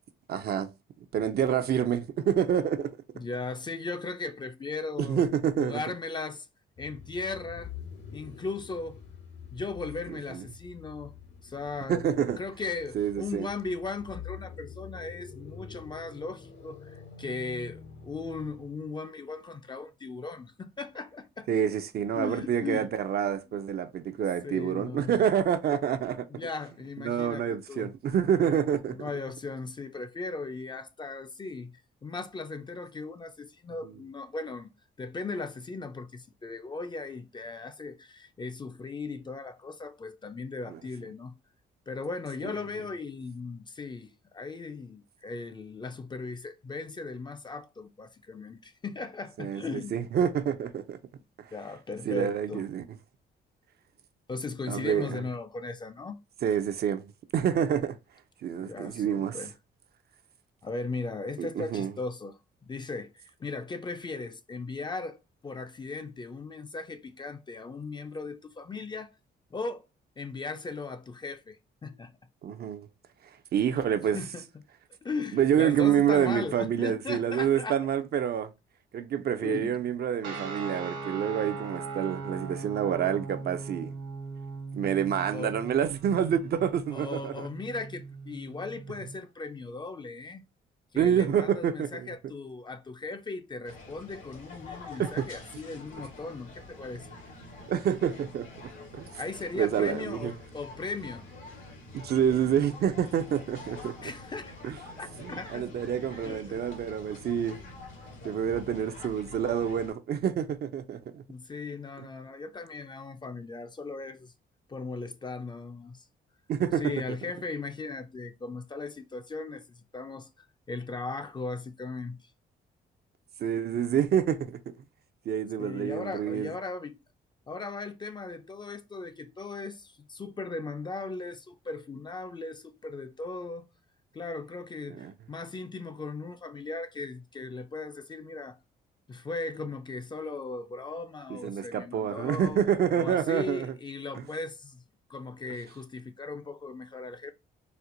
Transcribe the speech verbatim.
Ajá, pero en tierra firme. Ya, sí, yo creo que prefiero jugármelas en tierra, incluso yo volverme el Ujú. asesino. O sea, creo que Sí, sí, un sí. uno ve uno contra una persona es mucho más lógico que un, un uno ve uno contra un tiburón. Sí, sí, sí, no, aparte yo quedé aterrada después de la película de Sí, Tiburón. no. Ya, No, no hay imagínate tú. opción. No hay opción, sí, prefiero y hasta sí, más placentero que un asesino, no, bueno, depende del asesino, porque si te degolla y te hace eh, sufrir y toda la cosa, pues también debatible, ¿no? Pero bueno, yo lo veo Sí. y mm, sí, ahí el- la supervivencia del más apto, básicamente. Sí, sí, sí. Ya, Sí, la verdad que perfecto. sí. Entonces A coincidimos de ver. nuevo con esa, ¿no? Sí, sí, sí. Sí, nos Ya, coincidimos. súper. A ver, mira, este está Ujú. chistoso. Dice, mira, ¿qué prefieres? ¿Enviar por accidente un mensaje picante a un miembro de tu familia o enviárselo a tu jefe? Ujú. Híjole, pues, pues yo creo Las que un dos miembro están de mi mal. familia, sí, las dos están mal, pero creo que preferiría un miembro de mi familia, porque luego ahí como está la, la situación laboral, capaz si me demandan, no O, me las hacen más de todos, ¿no? o, o mira que igual y puede ser premio doble, ¿eh? Que le mandas mensaje a tu, a tu jefe y te responde con un mismo mensaje así del mismo tono. ¿Qué te parece? Ahí Pues sería a la premio mía. o, o premio. Sí, sí, sí. Ya no estaría comprometido, pero pues sí, que pudiera tener su, su lado bueno. Sí, no, no, no, yo también a un familiar, solo es por molestar nada más. Sí, al jefe, imagínate, cómo está la situación, necesitamos el trabajo, básicamente. Sí, sí, sí. Sí, ahí se Sí, y podría un ahora, y riesgo. ahora, vi- ahora va el tema de todo esto, de que todo es súper demandable, súper funable, súper de todo. Claro, creo que más íntimo con un familiar que, que le puedas decir, mira, fue como que solo broma Y o se me se me escapó. Ajá. mandó o así, y lo puedes como que justificar un poco mejor al jefe.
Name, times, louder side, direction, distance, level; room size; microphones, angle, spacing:
voice 1, 0.3-0.7 1.1-2.9 5.0-5.8 10.3-10.4 11.9-12.4 12.9-13.5 21.5-26.3 27.0-29.1 33.8-33.9 40.7-40.8 42.4-42.6 49.4-51.0 51.4-51.5 52.1-52.8 54.7-55.3 56.4-57.1 57.3-58.0 58.4-59.4 61.4-61.9 72.4-72.9 73.5-74.2 75.3-78.5 78.9-83.9 84.7-87.5 90.9-92.1 95.0-95.2 97.7-98.5 98.9-99.1 99.6-100.3 101.9-103.9 104.6-104.8 105.2-107.6 108.2-111.2 116.5-116.9 123.4-124.6 125.3-126.5 134.9-135.1 141.3-143.7, right 9 dB, 55° right, 0.4 m, -27 dB
voice 2, 3.1-5.2 5.6-6.5 6.8-7.7 8.1-9.0 9.5-11.1 11.4-12.0 12.4-21.5 22.1-22.9 24.4-25.2 26.3-27.9 28.9-34.7 35.0-41.4 41.9-50.0 51.5-52.7 54.3-56.2 58.6-59.5 60.6-62.4 62.7-69.1 69.5-69.9 70.2-72.1 74.1-74.5 75.0-77.9 79.4-79.7 85.3-85.7 86.9-90.4 90.9-97.1 99.2-101.2 104.0-104.6 105.0-105.7 106.2-106.6 111.3-114.3 114.7-116.0 116.8-120.3 120.7-122.2 125.6-127.0 127.5-133.7 134.1-138.6 139.1-142.6 142.9-144.8 145.1-147.3, left 3 dB, 25° left, 0.4 m, -37 dB
sound 1, 6.8-18.9, left 7 dB, 65° left, 1.0 m, -47 dB
sound 2, 80.2-89.2, right 4 dB, 75° right, 1.1 m, -39 dB
sound 3, 93.6-109.9, left 2 dB, 85° left, 1.5 m, -46 dB
4.2 x 2.1 x 2.5 m
cardioid pair, 90°, 20 cm